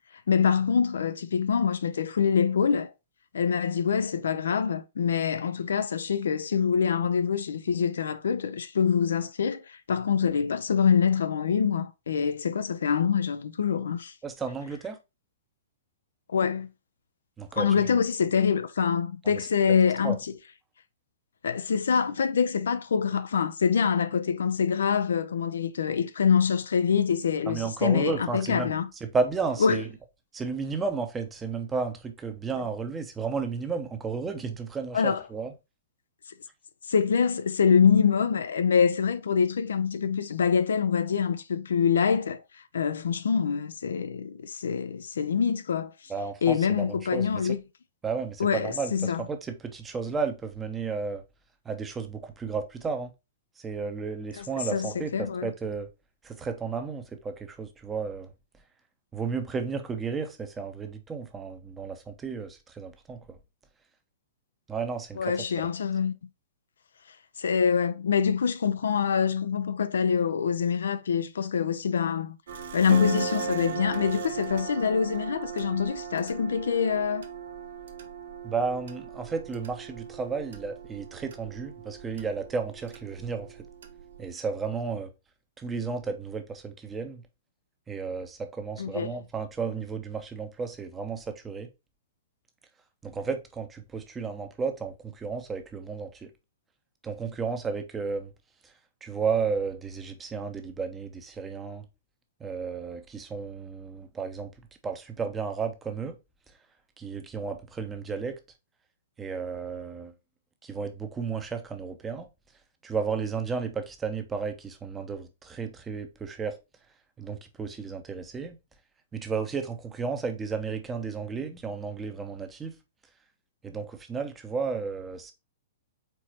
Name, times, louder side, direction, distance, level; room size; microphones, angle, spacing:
voice 1, 0.3-2.9 3.3-14.1 16.3-16.7 17.6-20.4 21.4-28.9 29.6-29.8 32.6-32.7 34.9-35.2 36.9-45.9 46.4-47.6 48.4-49.2 54.4-54.5 54.7-55.5 65.2-66.1 67.4-72.4 72.7-77.3 88.8-89.1, left 6 dB, 65° left, 0.4 m, -25 dB
voice 2, 14.2-15.0 17.4-17.9 19.2-19.5 20.0-20.2 27.5-28.7 29.0-29.9 30.3-35.5 46.1-47.5 48.0-51.2 51.6-53.1 53.6-55.9 56.2-58.3 59.1-63.4 64.7-65.7 78.4-83.7 84.2-85.1 85.6-87.2 87.9-91.7 93.0-96.3 97.0-98.3 99.0-101.8 102.4-104.5 104.8-106.1 107.0-108.4 109.2-110.1 110.6-112.3 112.8-116.6 117.2-118.6 119.1-122.8 123.6-125.3, right 5 dB, 15° right, 0.7 m, -33 dB
sound 1, 72.5-84.3, right 6 dB, 60° right, 0.8 m, -38 dB
4.5 x 3.9 x 2.8 m
figure-of-eight pair, 110°, 0 cm